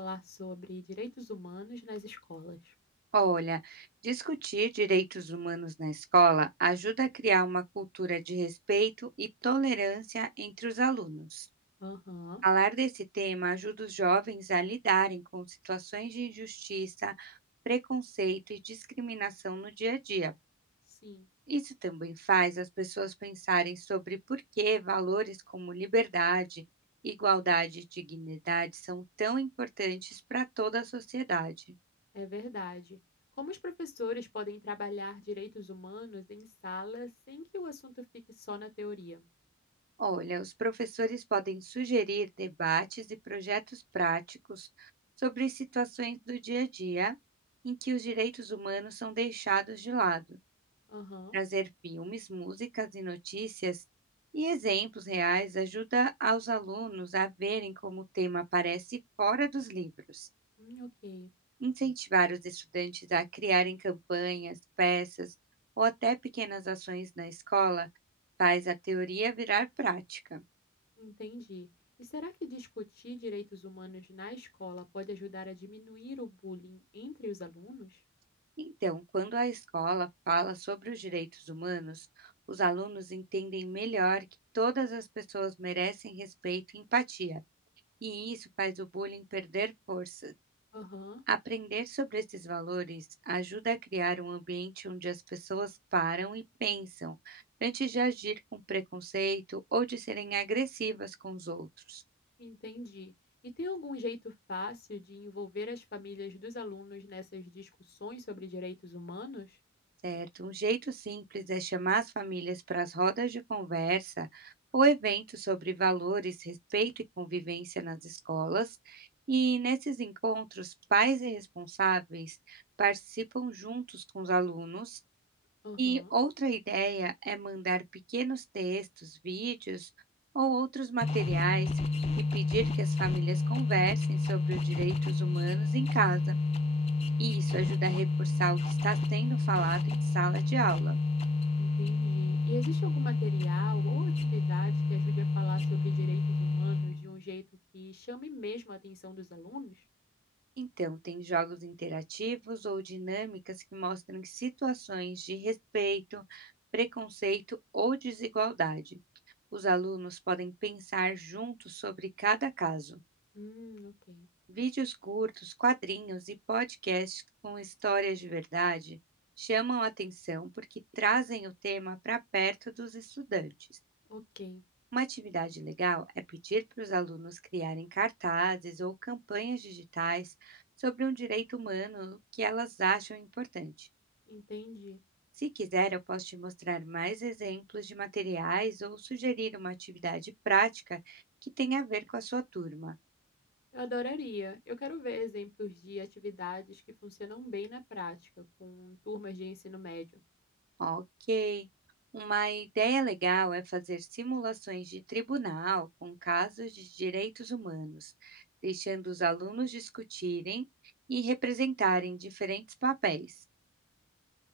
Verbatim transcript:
Falar sobre direitos humanos nas escolas. Olha, discutir direitos humanos na escola ajuda a criar uma cultura de respeito e tolerância entre os alunos. Aham, Falar desse tema ajuda os jovens a lidarem com situações de injustiça, preconceito e discriminação no dia a dia. sim, Isso também faz as pessoas pensarem sobre por que valores como liberdade, igualdade e dignidade são tão importantes para toda a sociedade. é verdade. Como os professores podem trabalhar direitos humanos em sala sem que o assunto fique só na teoria? Olha, os professores podem sugerir debates e projetos práticos sobre situações do dia a dia em que os direitos humanos são deixados de lado. Aham, Trazer filmes, músicas e notícias e exemplos reais ajuda aos alunos a verem como o tema aparece fora dos livros. hum, ok, Incentivar os estudantes a criarem campanhas, peças ou até pequenas ações na escola faz a teoria virar prática. entendi. E será que discutir direitos humanos na escola pode ajudar a diminuir o bullying entre os alunos? Então, quando a escola fala sobre os direitos humanos, os alunos entendem melhor que todas as pessoas merecem respeito e empatia, e isso faz o bullying perder força. Aham, Aprender sobre esses valores ajuda a criar um ambiente onde as pessoas param e pensam antes de agir com preconceito ou de serem agressivas com os outros. entendi. E tem algum jeito fácil de envolver as famílias dos alunos nessas discussões sobre direitos humanos? Certo? Um jeito simples é chamar as famílias para as rodas de conversa ou eventos sobre valores, respeito e convivência nas escolas. E nesses encontros, pais e responsáveis participam juntos com os alunos. E Aham, outra ideia é mandar pequenos textos, vídeos ou outros materiais e pedir que as famílias conversem sobre os direitos humanos em casa. E isso ajuda a reforçar o que está sendo falado em sala de aula. entendi. E existe algum material ou atividade que ajude a falar sobre direitos humanos de um jeito que chame mesmo a atenção dos alunos? Então, tem jogos interativos ou dinâmicas que mostram situações de respeito, preconceito ou desigualdade. Os alunos podem pensar juntos sobre cada caso. Hum, ok. Vídeos curtos, quadrinhos e podcasts com histórias de verdade chamam a atenção porque trazem o tema para perto dos estudantes. Ok. Uma atividade legal é pedir para os alunos criarem cartazes ou campanhas digitais sobre um direito humano que elas acham importante. Entendi. Se quiser, eu posso te mostrar mais exemplos de materiais ou sugerir uma atividade prática que tenha a ver com a sua turma. Eu adoraria. Eu quero ver exemplos de atividades que funcionam bem na prática, com turmas de ensino médio. Ok. Uma ideia legal é fazer simulações de tribunal com casos de direitos humanos, deixando os alunos discutirem e representarem diferentes papéis.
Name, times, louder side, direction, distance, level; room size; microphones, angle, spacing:
voice 1, 0.0-2.7 11.8-12.4 20.9-21.3 32.1-33.0 33.4-38.0 38.4-39.3 50.9-51.4 60.6-61.3 71.0-71.7 72.0-78.0 90.7-91.2 102.4-103.1 103.4-109.6 125.6-126.1 141.6-147.4 147.7-149.8 163.3-164.3 174.1-174.6 184.3-185.0 193.7-200.2, left 3 dB, 45° left, 0.9 m, -41 dB
voice 2, 3.1-11.5 12.4-17.4 17.7-20.3 21.5-26.6 27.0-31.5 40.0-44.9 45.2-47.2 47.6-50.4 51.3-53.8 54.3-60.3 61.6-65.3 65.8-67.9 68.4-70.4 78.6-84.2 84.5-87.4 88.0-90.3 91.3-102.0 110.0-125.0 125.8-127.8 128.1-129.9 130.3-131.7 132.3-136.4 137.2-141.0 150.6-159.0 159.5-163.0 164.5-169.0 169.4-170.7 171.0-173.5 174.9-176.0 176.4-180.6 180.8-183.9 185.4-191.2 191.6-192.9 200.8-201.7 202.1-210.6 211.1-213.3, right 4 dB, 45° right, 0.6 m, -32 dB
sound 1, 131.0-147.1, left 3 dB, 30° left, 0.3 m, -29 dB
4.0 x 3.5 x 2.2 m
head